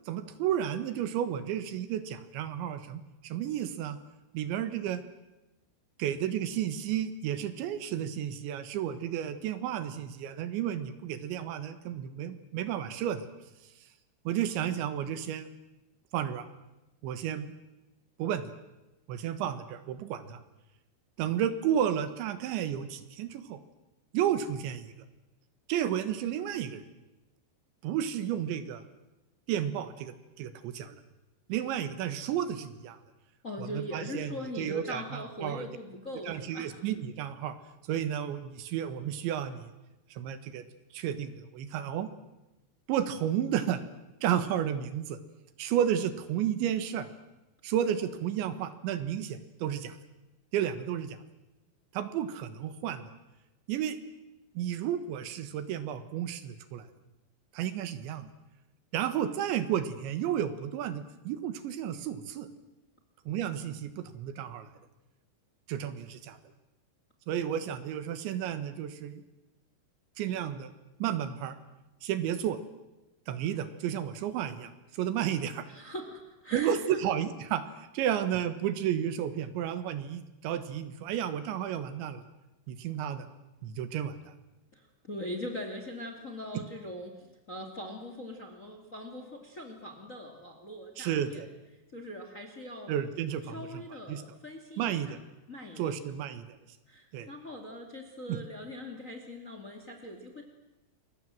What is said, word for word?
怎么突然的就说我这是一个假账号，什么什么意思啊？里边这个给的这个信息也是真实的信息啊，是我这个电话的信息啊。那因为你不给他电话，他根本就没没办法设的。我就想一想，我就先放这边，我先不问他，我先放在这儿，我不管他。等着过了大概有几天之后，又出现一个，这回呢是另外一个人，不是用这个电报这个这个头衔的，另外一个，但是说的是一样的。哦、我们发现这有假账号，这是一个虚拟账号，所以呢，你需要我们需要你什么这个确定的。我一看哦，不同的账号的名字说的是同一件事儿，说的是同一样话，那明显都是假的，这两个都是假的，它不可能换的，因为你如果是说电报公示的出来的，它应该是一样的，然后再过几天又有不断的，一共出现了四五次。同样的信息，不同的账号来的，就证明是假的。所以我想的就是说，现在呢，就是尽量的慢半拍，先别做，等一等，就像我说话一样，说的慢一点，能够思考一下，这样呢不至于受骗。不然的话，你一着急，你说哎呀，我账号要完蛋了，你听他的，你就真完蛋。对，就感觉现在碰到这种呃防不胜防、防不胜防的网络诈骗。是的。就是还是要稍微的分析慢一点，慢一点，做事慢一点。对。那好的，这次聊天很开心，那我们下次有机会。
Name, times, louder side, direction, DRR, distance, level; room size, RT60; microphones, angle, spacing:
voice 1, 0.1-4.0 4.3-5.0 6.0-13.3 14.3-15.5 16.1-16.5 17.0-17.5 18.2-18.5 19.1-20.4 21.2-23.6 24.1-24.9 25.7-26.8 27.8-28.8 29.5-31.0 31.5-33.0 33.6-35.7 36.3-37.6 37.9-39.7 40.1-40.6 40.9-42.1 42.9-43.8 44.2-45.2 45.6-47.1 47.6-50.0 50.5-51.2 51.9-53.1 53.7-54.0 54.6-56.9 57.5-58.3 58.9-62.5 63.3-64.7 65.7-66.4 67.3-69.2 70.2-70.7 71.0-71.6 72.0-72.6 73.3-75.7 76.5-82.2 82.7-83.3 83.6-84.3 91.0-91.5 92.9-93.7 94.1-94.2 94.8-95.2 95.8-96.5 97.1-97.3 98.3-98.4, right 10 dB, 80° right, 11 dB, 3.7 m, -32 dB
voice 2, 33.4-36.8 75.7-77.0 84.7-91.4 91.9-93.0 93.5-95.2 95.5-95.9 96.9-100.4, equal, 25° left, 5 dB, 1.9 m, -41 dB
28.0 x 22.5 x 7.7 m, 1.0 s
omnidirectional pair, 5.3 m